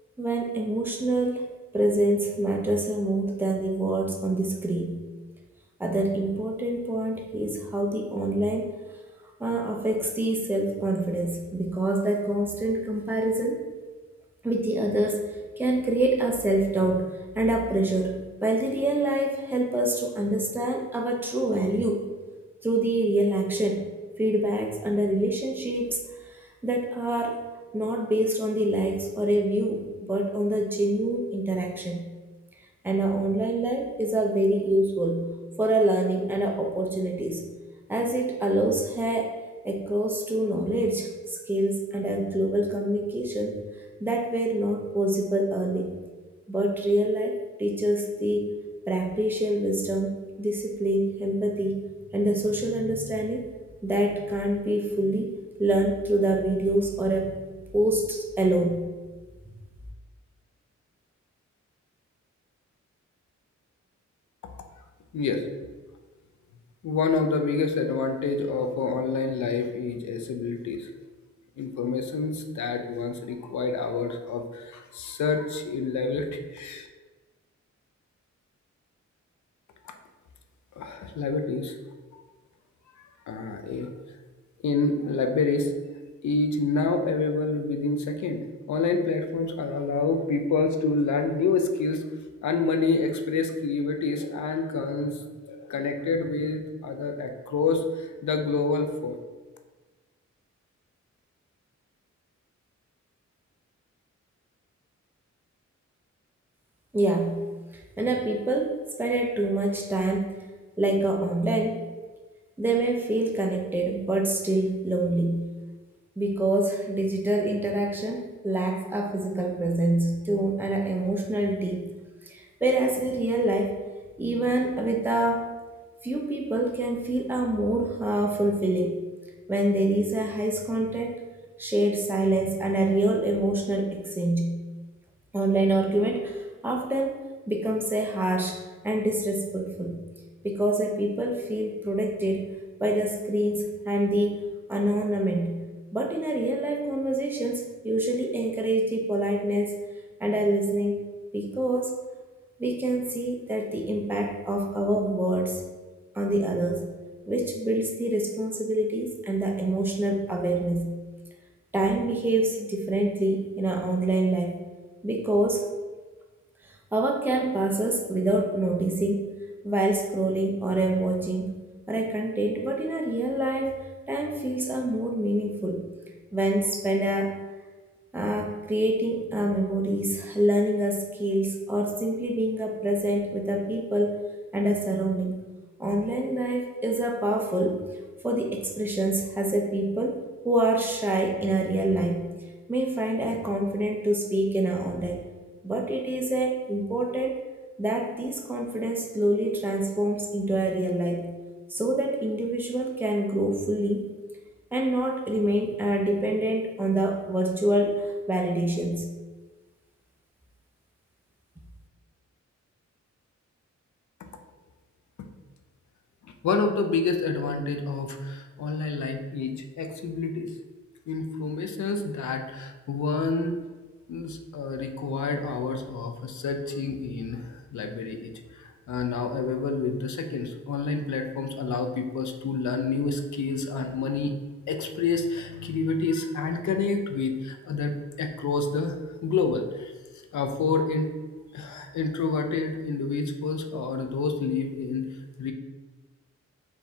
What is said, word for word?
when emotional presence matters more than the words on the screen. Other important point is how the online uh, affects the self-confidence because the constant comparison with the others can create a self-doubt and a pressure, while the real life help us to understand our true value through the real action, feedbacks, and the relationships that are not based on the likes or a view but on the genuine interaction. And our online life is a very useful for a learning and our opportunities as it allows her across to knowledge, skills, and a global communication that were not possible early. But real life teaches the practical wisdom, discipline, empathy, and the social understanding that can't be fully learned through the videos or a post alone. Yes, one of the biggest advantage of online life is accessibilities. Informations that once required hours of search in library, libraries, uh, in libraries is now available within seconds. Online platforms are allow people to learn new skills, earn money, express creativities, and cons- connected with others across the global phone. Yeah, when a people spend too much time like a online, they may feel connected but still lonely because digital interaction lacks a physical presence, tone, and an emotional depth. Whereas in real life, even with a few people can feel a more uh, fulfilling when there is a high contact, shared silence, and a real emotional exchange. Online argument often becomes a harsh and disrespectful because the people feel protected by the screens and the anonymity. But in a real life conversations usually encourage the politeness and a listening because we can see that the impact of our words on the others, which builds the responsibilities and the emotional awareness. Time behaves differently in our online life because our can passes without noticing while scrolling or a watching or a content, but in a real life, time feels a more meaningful when spent a uh, creating uh, memories, learning our skills, or simply being a present with the people and a surrounding. Online life is a powerful for the expressions as a people who are shy in a real life may find a confident to speak in a online. But it is a important that this confidence slowly transforms into a real life so that individual can grow fully and not remain uh, dependent on the virtual validations. One of the biggest advantage of online life is accessibility. Informations that once uh, required hours of searching in library is uh, now available with the seconds. Online platforms allow people to learn new skills, earn money, express creativities, and connect with others across the global. Uh, for in, introverted individuals or those live in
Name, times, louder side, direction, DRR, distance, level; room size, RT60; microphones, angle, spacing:
voice 1, 0.2-1.5 1.7-5.0 5.8-8.7 9.4-13.6 14.4-15.2 15.6-22.0 22.6-23.9 24.2-26.0 26.3-27.4 27.7-32.0 32.8-35.2 35.6-37.4 37.9-39.4 39.6-43.6 44.0-46.0 46.5-48.5 48.9-51.8 52.1-53.5 53.8-55.3 55.6-58.8 106.9-107.4 108.0-110.5 110.8-111.8 112.6-115.4 116.2-121.9 122.3-123.8 124.2-125.5 126.0-129.0 129.5-131.2 131.6-134.5 135.3-137.2 137.5-140.0 140.4-144.4 144.7-145.5 145.9-149.8 150.2-151.1 151.3-152.0 152.6-155.6 156.1-156.8 157.3-160.9 161.7-164.6 165.0-165.7 166.6-169.3 169.6-173.8 174.1-175.9 176.3-177.4 178.1-184.2 184.5-185.4 185.8-187.8 188.2-192.2 192.7-195.2 195.6-197.4 197.8-201.3 201.7-204.1 204.7-209.0, right 1 dB, 5° right, 0 dB, 0.6 m, -26 dB
voice 2, 65.1-65.4 66.8-70.9 71.6-76.9 80.8-81.8 82.1-82.2 83.3-83.9 84.6-85.7 86.2-92.0 92.4-99.2 214.2-214.3 216.4-220.5 221.1-223.6 224.1-234.4 234.7-239.0 239.2-239.9 240.3-241.1 241.5-245.1 245.4-245.5, left 4 dB, 80° left, 6 dB, 0.5 m, -28 dB
4.6 x 2.7 x 3.3 m, 1.3 s
cardioid pair, 80°, 29 cm